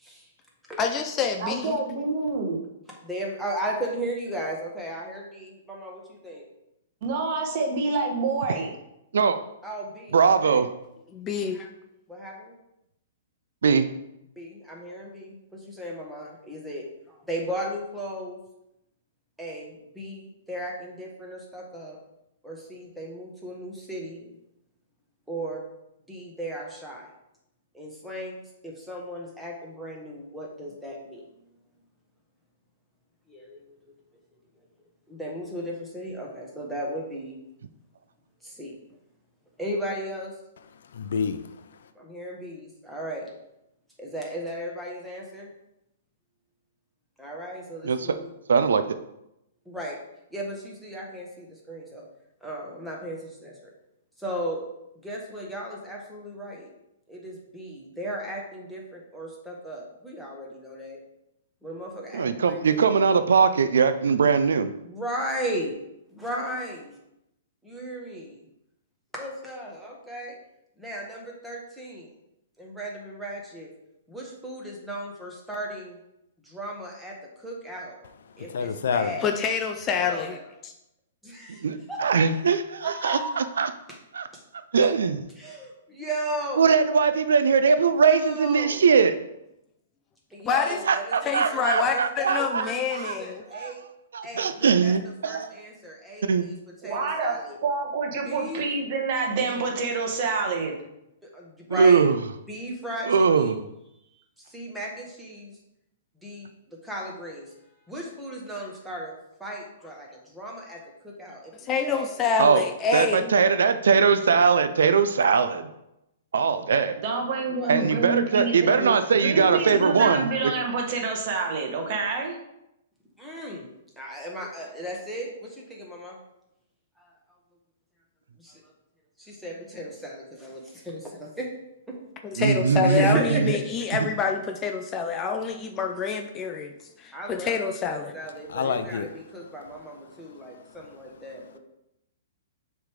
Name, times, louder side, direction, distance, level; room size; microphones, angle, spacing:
voice 1, 0.8-1.8 11.1-11.7 79.2-80.4 80.6-80.7 90.4-90.8 91.2-93.4 111.6-113.3 132.2-138.2, left 6 dB, 20° left, 0.5 m, -27 dB
voice 2, 1.4-2.6 7.0-8.7 96.8-97.3 97.6-100.7 117.0-118.9 119.2-122.4, right 4 dB, 45° right, 1.3 m, -27 dB
voice 3, 2.9-6.5 9.6-10.6 12.1-12.5 14.4-18.4 19.4-22.0 22.4-24.3 25.3-25.6 26.1-27.1 27.7-31.3 33.3-33.8 35.1-37.4 38.4-38.8 39.6-40.3 41.9-43.3 44.0-45.5 47.2-48.3 49.6-50.0 50.3-52.1 52.4-53.7 54.2-54.6 55.0-56.7 57.1-61.0 61.6-62.9 64.8-65.8 66.1-67.0 67.6-68.4 69.1-70.4 70.8-72.1 72.6-73.7 74.1-76.0 76.4-78.0 78.4-79.4 79.9-80.4 81.2-83.5 84.3-84.4 84.8-84.9 85.4-86.8 88.0-88.9 90.3-91.1 91.4-93.8 94.2-96.5 96.8-97.6 98.2-98.7 101.2-102.1 102.5-103.6 104.4-105.6 106.2-107.5 107.9-109.1 109.4-112.5 117.3-117.9 123.2-123.7 124.0-126.2 127.0-127.1 128.4-128.7 129.2-131.5 131.9-132.0 132.4-133.4 137.1-137.6 137.9-141.6, right 1 dB, ahead, 1.3 m, -36 dB
voice 4, 10.1-10.7 13.6-13.9 47.8-48.0 48.5-48.8 62.1-64.7 81.5-83.7 84.1-84.3 84.7-85.2 86.6-89.1 90.9-92.7 92.9-93.2 93.5-93.7 94.1-95.5 96.3-96.4 101.7-102.2 103.1-103.7 112.4-112.6 112.9-115.7 116.3-117.0 117.7-120.5 132.4-133.5, right 5 dB, 85° right, 0.4 m, -21 dB
voice 5, 40.9-41.4 78.5-79.1 138.5-139.1, left 6 dB, 75° left, 0.5 m, -27 dB
6.5 x 3.4 x 4.8 m
hypercardioid pair, 150°, 0 cm